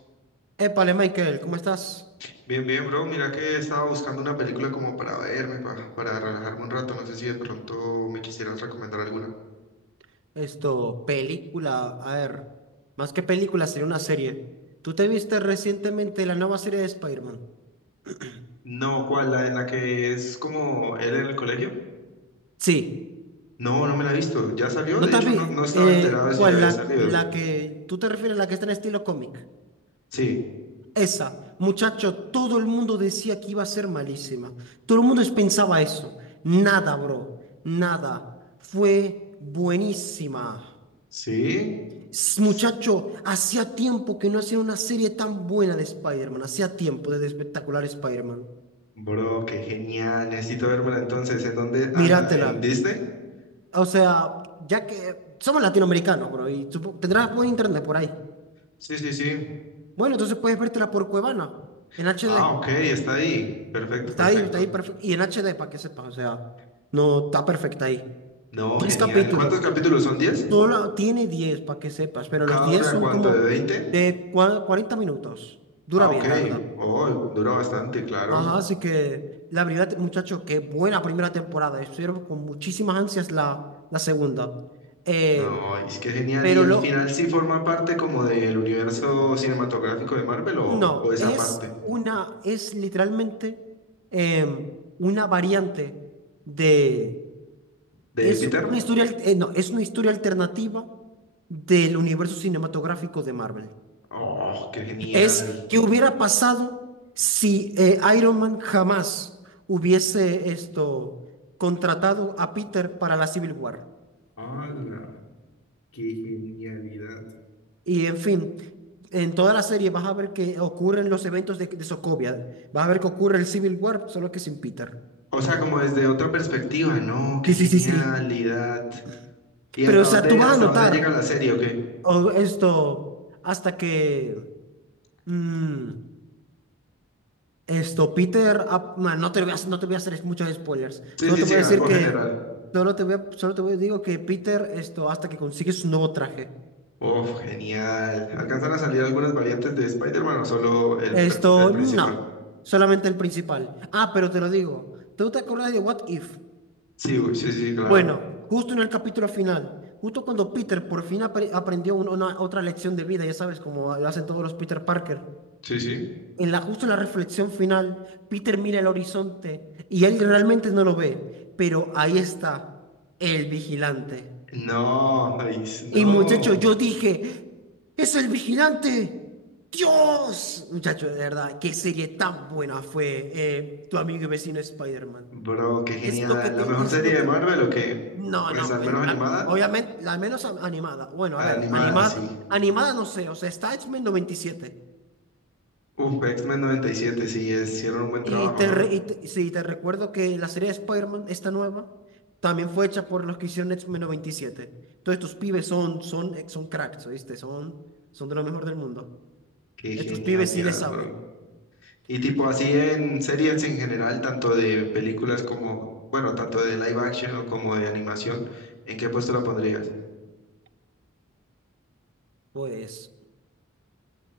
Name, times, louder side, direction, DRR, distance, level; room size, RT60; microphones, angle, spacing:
voice 1, 0.6-2.0 10.4-12.4 13.0-14.4 14.8-17.4 18.1-18.4 22.6-22.9 25.0-25.5 25.7-29.3 31.0-31.3 31.6-34.5 34.9-36.1 36.4-37.3 37.6-38.2 38.7-40.6 42.1-48.4 51.9-52.6 53.7-58.2 60.0-61.5 62.0-62.4 64.2-66.4 66.9-68.0 68.8-69.5 70.5-73.4 73.9-75.5 75.9-76.6 78.3-79.2 79.5-83.6 83.9-84.5 85.1-85.6 86.4-86.9 90.7-91.5 91.8-93.6 94.1-94.6 95.0-95.9 96.5-97.1 98.2-100.9 101.5-103.7 105.1-106.7 107.2-109.3 109.7-111.1 111.6-113.8 117.9-118.5 119.1-122.4 122.7-124.9 127.5-128.1 129.1-129.2 129.9-131.0 132.0-133.0 133.4-134.4 135.3-136.0 137.7-141.0 141.3-142.2 142.7-146.5 151.1-152.1 152.7-154.8 155.2-156.3 157.9-158.2 158.5-159.7 160.0-165.2 166.4-168.0 168.3-169.6 169.9-171.2 171.6-172.6 173.2-174.3 175.9-177.4 178.0-179.1 179.7-185.3 186.0-187.1 188.2-189.2 189.5-192.2 192.5-194.7 198.2-201.9 202.4-204.7 205.1-207.7 208.2-209.0 209.9-211.1 222.5-223.2, right 2 dB, 65° right, 9 dB, 1.4 m, -23 dB
voice 2, 2.2-9.3 18.6-21.7 23.6-27.1 30.1-30.4 41.1-41.7 49.0-53.0 58.9-59.5 61.9-64.3 68.5-70.4 72.5-73.9 76.0-76.5 76.8-78.5 85.3-91.5 98.1-98.6 104.1-105.5 114.4-115.1 115.9-117.2 125.3-129.0 129.8-131.8 141.2-142.3 147.0-151.2 151.6-152.1 157.0-158.0 165.6-166.0 174.5-176.5 185.3-188.0 188.5-189.5 191.4-192.3 196.0-198.8 209.8-211.1 212.1-215.9 216.1-219.8, left 1 dB, 90° left, 2 dB, 4.4 m, -24 dB
23.5 x 19.5 x 8.9 m, 1.2 s
head